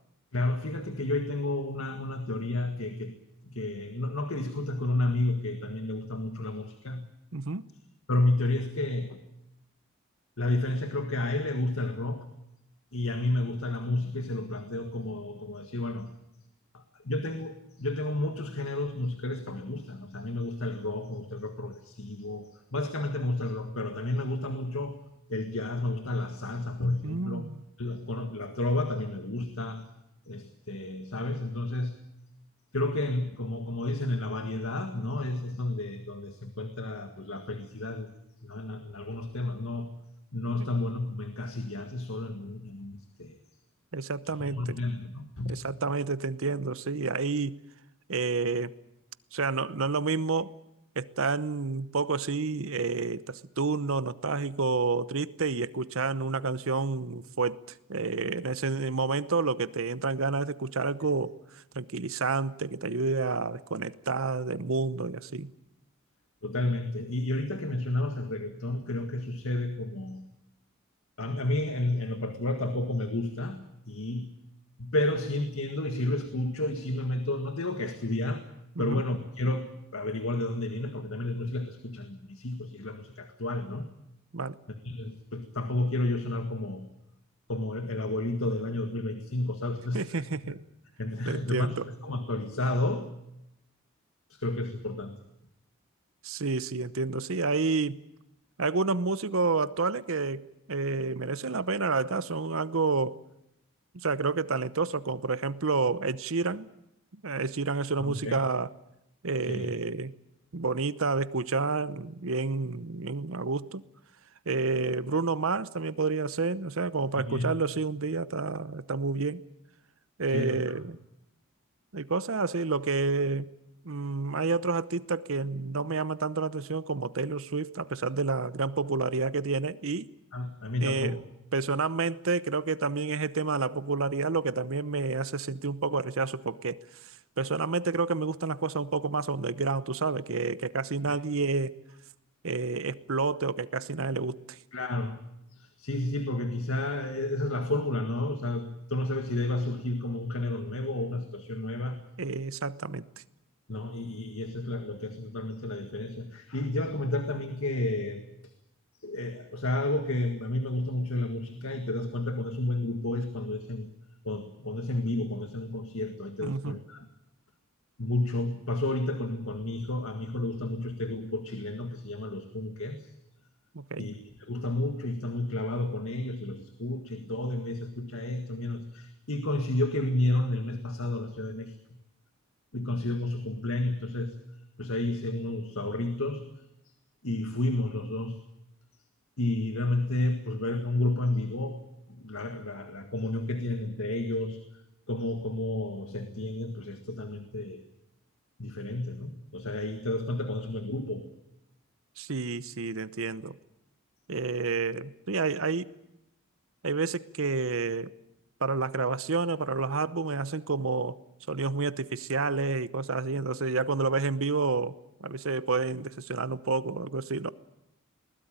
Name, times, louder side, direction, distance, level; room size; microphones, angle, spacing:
voice 1, 0.3-3.2 3.5-7.0 8.1-9.2 10.4-12.3 12.9-16.1 16.7-25.0 25.3-27.4 27.8-29.9 30.3-32.0 32.7-38.1 38.4-39.9 40.3-43.4 44.5-45.6 66.4-70.2 71.2-74.3 74.8-78.4 78.8-83.9 84.8-86.9 87.5-90.5 91.0-93.1 94.3-95.2 108.0-108.4 109.5-109.7 117.2-117.5 120.3-120.6 130.3-131.2 141.1-141.2 144.7-145.2 145.6-152.0 153.7-158.3 159.0-163.9 164.3-167.1 168.0-173.1 174.0-181.8 182.7-184.4 184.8-186.5 187.2-188.4 189.4-191.8 192.1-194.6 195.1-197.8 198.6-201.3, left 2 dB, 75° left, 1.8 m, -31 dB
voice 2, 7.3-7.6 27.0-27.6 43.9-44.8 45.4-47.6 48.1-48.7 49.3-50.5 51.0-57.6 57.9-61.3 61.7-65.5 78.8-79.0 84.3-84.6 89.9-90.6 91.2-91.8 96.2-98.0 98.6-103.2 104.0-106.7 107.1-108.7 109.2-110.1 110.5-113.8 114.5-119.4 120.2-121.0 121.9-123.5 123.8-130.1 130.8-131.2 131.5-136.8 137.4-141.7 142.4-144.6 152.2-153.1 166.4-166.8 173.7-174.1 202.2-203.6 204.3-205.9 206.8-208.1 208.6-211.2 211.5-217.5, right 4 dB, 70° right, 0.9 m, -29 dB
21.0 x 20.0 x 9.0 m
head